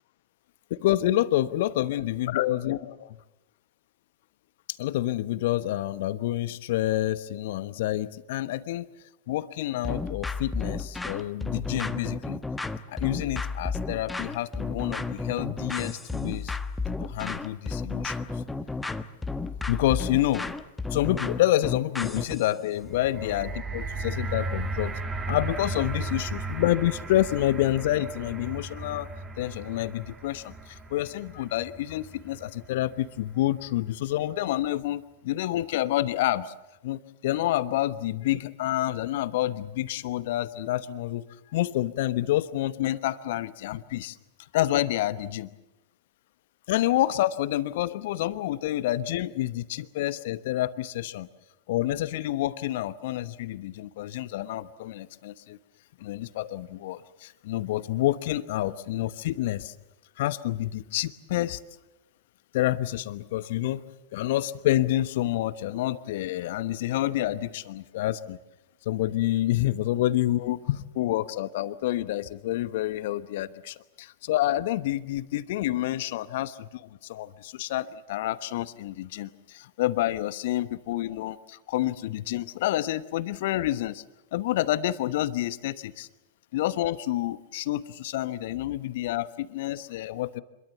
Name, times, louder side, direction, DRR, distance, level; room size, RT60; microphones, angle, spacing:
voice 1, 0.7-3.2 4.8-8.9 9.3-12.4 12.9-16.5 17.0-18.1 19.7-20.5 20.9-25.0 25.3-29.1 29.4-36.5 36.8-41.3 41.5-44.2 44.5-45.5 46.7-51.3 51.7-55.6 56.0-59.7 60.2-61.6 62.5-63.8 64.1-68.4 68.8-84.0 84.3-86.1 86.5-90.4, left 14 dB, 55° left, 15 dB, 1.1 m, -28 dB
sound 1, 9.8-22.5, left 3 dB, 10° left, 1.3 m, -32 dB
sound 2, 22.8-33.0 33.8-33.9, right 2 dB, 20° right, 2.5 m, -36 dB
26.5 x 22.5 x 7.2 m, 0.94 s
figure-of-eight pair, 95°, 0 cm